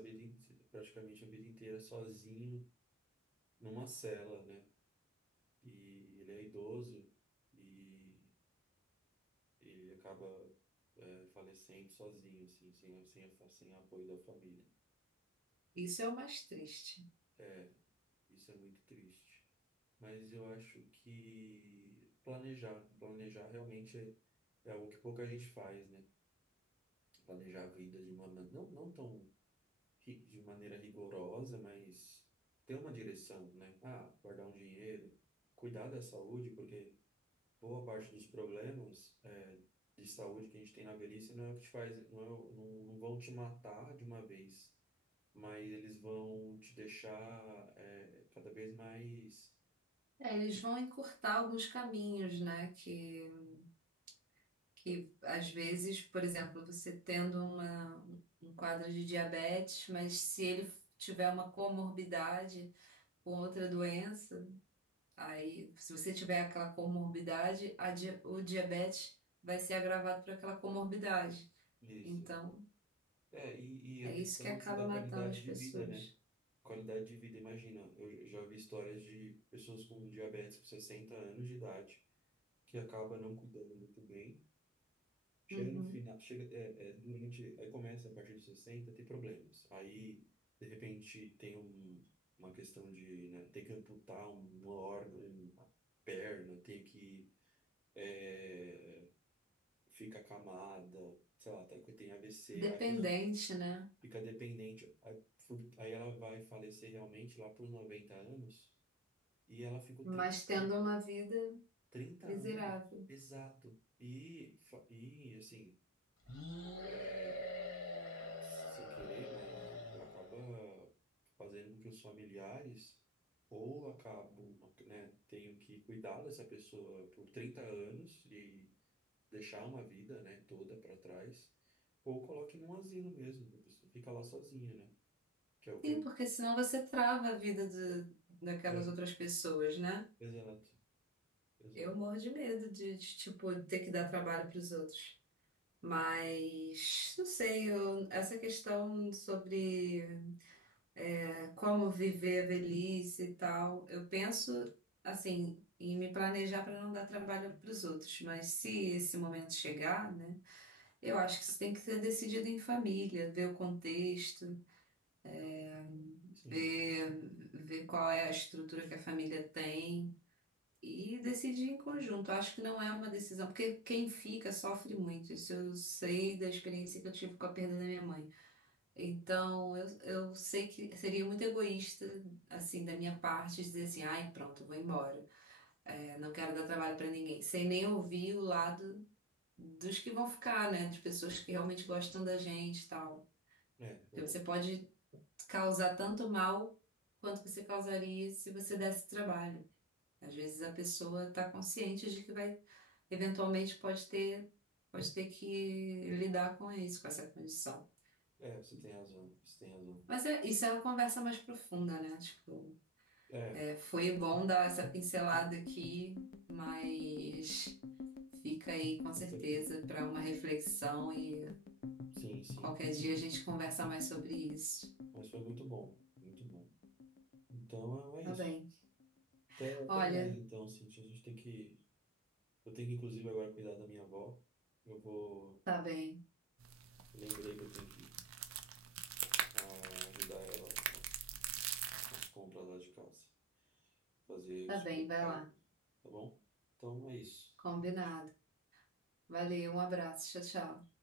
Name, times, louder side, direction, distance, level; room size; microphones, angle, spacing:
voice 1, 0.0-2.7 3.6-4.7 5.6-7.1 7.6-8.3 9.6-10.6 11.0-14.7 17.4-17.8 18.3-19.4 20.0-24.2 24.6-26.1 27.2-29.3 30.0-32.2 32.7-35.2 35.6-37.0 37.6-39.7 40.0-44.7 45.3-49.5 54.9-55.0 71.8-72.4 73.3-76.1 76.6-82.0 82.7-84.4 85.5-90.3 90.6-92.1 92.4-95.7 96.1-97.3 97.9-99.1 99.9-103.1 104.0-108.7 109.5-110.3 110.6-110.7 111.9-112.7 113.1-115.7 116.8-117.5 118.4-120.9 121.4-123.0 123.5-128.7 129.3-131.5 132.0-134.9 135.6-136.0 138.7-138.9 140.2-140.8 141.6-141.9 166.3-166.7 193.8-194.3 208.4-210.1 213.3-213.7 219.3-219.6 222.1-222.8 225.1-226.7 227.5-228.5 229.6-231.8 232.6-234.4 234.8-235.6 237.1-238.1 239.5-241.0 242.1-243.3 244.3-245.5 246.0-246.4 246.8-247.6, right 2 dB, 5° right, 0.9 m, -50 dB
voice 2, 15.8-17.1 50.2-53.7 54.9-60.7 61.0-63.0 63.3-64.6 65.2-69.1 69.4-71.4 72.0-72.6 74.0-76.1 85.5-85.9 102.5-103.9 110.0-111.6 112.2-113.1 135.8-138.1 138.4-140.1 141.7-145.1 145.8-150.6 151.0-154.7 155.0-164.6 165.2-170.1 170.8-178.5 179.0-189.0 189.6-193.2 194.2-194.9 195.5-196.7 197.2-199.6 200.2-204.5 204.9-207.8 210.1-212.7 213.5-217.7 218.4-221.5 222.6-224.9 228.2-228.7 229.5-230.3 235.7-236.2 244.7-245.4 247.6-248.3 249.3-250.8, right 2 dB, 40° right, 0.7 m, -40 dB
Monster roar, 116.3-120.5, left 1 dB, 80° left, 1.1 m, -45 dB
sound 1, 214.2-226.6 226.8-227.9 228.2-228.5 228.8-229.5, left 5 dB, 40° left, 0.3 m, -49 dB
sound 2, 236.6-242.3, right 10 dB, 70° right, 0.4 m, -43 dB
3.9 x 2.5 x 3.0 m
head